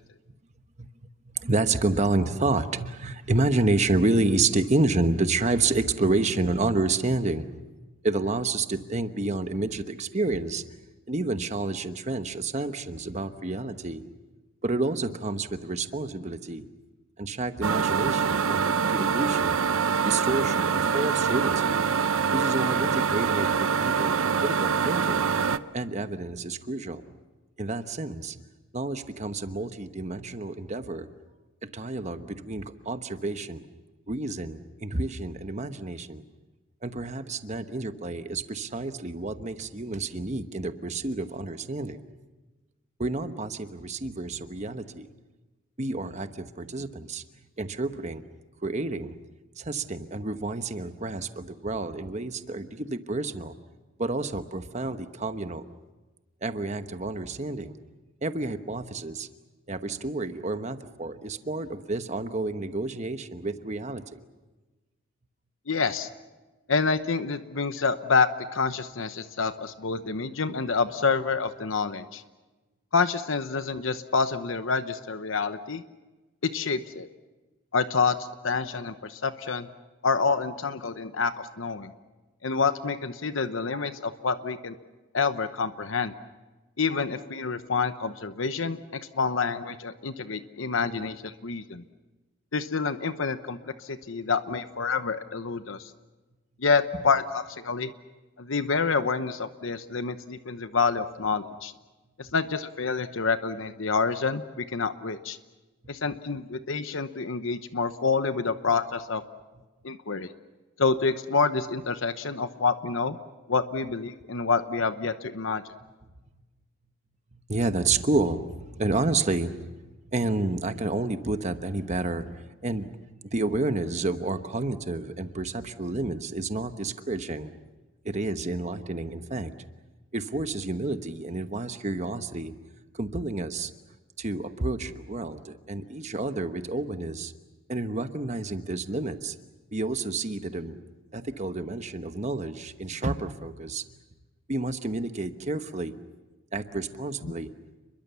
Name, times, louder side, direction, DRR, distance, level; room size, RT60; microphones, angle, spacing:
voice 1, 1.2-7.6 8.0-10.6 11.1-14.1 14.6-16.7 17.2-19.6 20.0-21.8 22.3-25.3 25.7-27.0 27.6-28.4 28.7-31.1 31.6-33.7 34.1-36.2 36.8-42.0 43.0-45.1 45.8-47.2 47.6-48.2 48.6-49.1 49.6-53.5 54.0-55.6 56.4-57.7 58.2-59.3 59.7-64.2 117.3-127.5 128.0-129.7 130.1-132.5 132.9-133.7 134.2-137.3 137.7-139.3 139.7-140.8 141.1-144.0 144.5-146.0 146.5-147.5, right 2 dB, 35° right, 9 dB, 1.1 m, -29 dB
sound 1, 17.6-25.6, right 6 dB, 85° right, 0.7 m, -25 dB
voice 2, 65.7-66.1 66.7-72.2 72.9-75.8 76.4-77.1 77.7-79.7 80.0-81.9 82.4-84.8 85.1-86.1 86.8-91.8 92.5-95.9 96.6-97.9 98.4-101.7 102.2-105.4 105.9-109.2 109.8-110.3 110.8-113.2 113.5-115.6 147.2-147.3, left 4 dB, 70° left, 10 dB, 0.9 m, -27 dB
30.0 x 22.0 x 7.0 m, 1.2 s
head